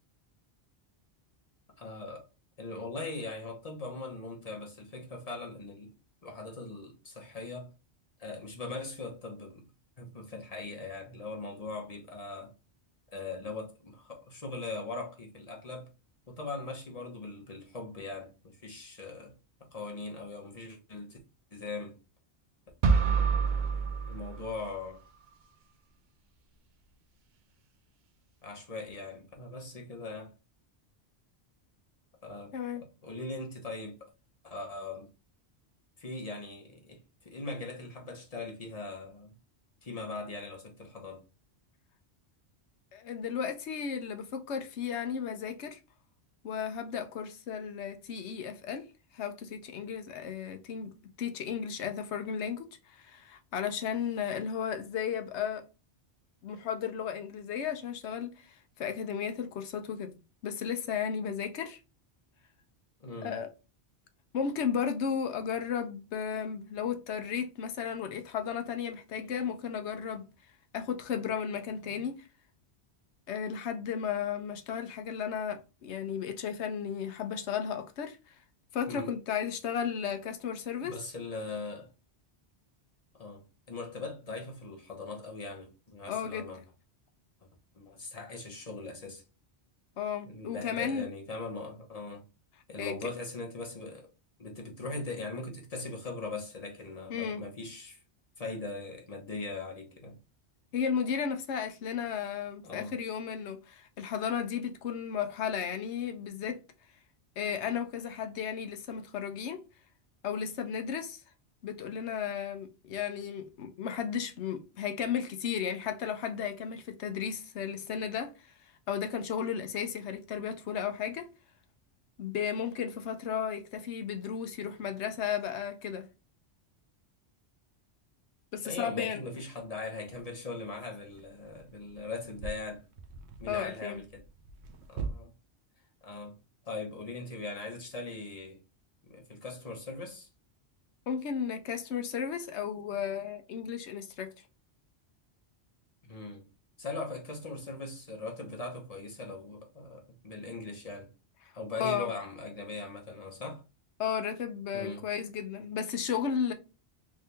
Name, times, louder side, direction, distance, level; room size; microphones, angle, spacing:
voice 1, 1.8-2.3 2.6-5.9 6.2-7.7 8.2-9.7 10.0-12.5 13.1-15.9 16.3-21.2 21.5-22.0 24.1-25.0 28.4-30.3 32.2-34.1 34.4-35.1 36.0-39.3 39.8-41.2 63.0-63.4 78.9-79.1 80.8-81.9 83.1-86.6 87.7-89.2 90.2-92.2 92.7-94.1 94.4-98.0 98.4-100.2 102.6-102.9 128.6-132.8 133.4-134.2 134.9-135.3 136.0-136.4 136.6-138.6 139.0-140.3 146.0-146.5 146.8-151.1 151.5-153.6 154.7-155.1, left 3 dB, 35° left, 1.0 m, -40 dB
sound 1, 22.8-24.9, right 5 dB, 55° right, 0.6 m, -27 dB
voice 2, 32.5-32.8 42.9-45.8 46.4-48.9 49.1-55.7 56.4-60.1 60.4-61.8 63.2-63.5 64.3-70.3 70.7-72.3 73.3-78.2 78.7-80.9 86.1-86.5 90.0-91.1 92.8-92.9 97.1-97.4 100.7-106.6 107.4-109.6 110.2-111.2 111.6-118.5 118.9-121.3 122.2-126.1 128.5-129.2 133.5-134.0 141.1-144.3 151.8-152.1 154.0-156.5, left 7 dB, 80° left, 0.9 m, -34 dB
sound 2, 130.1-130.2 131.0-135.1, right 4 dB, 75° right, 0.9 m, -43 dB
3.6 x 2.7 x 3.3 m
omnidirectional pair, 1.1 m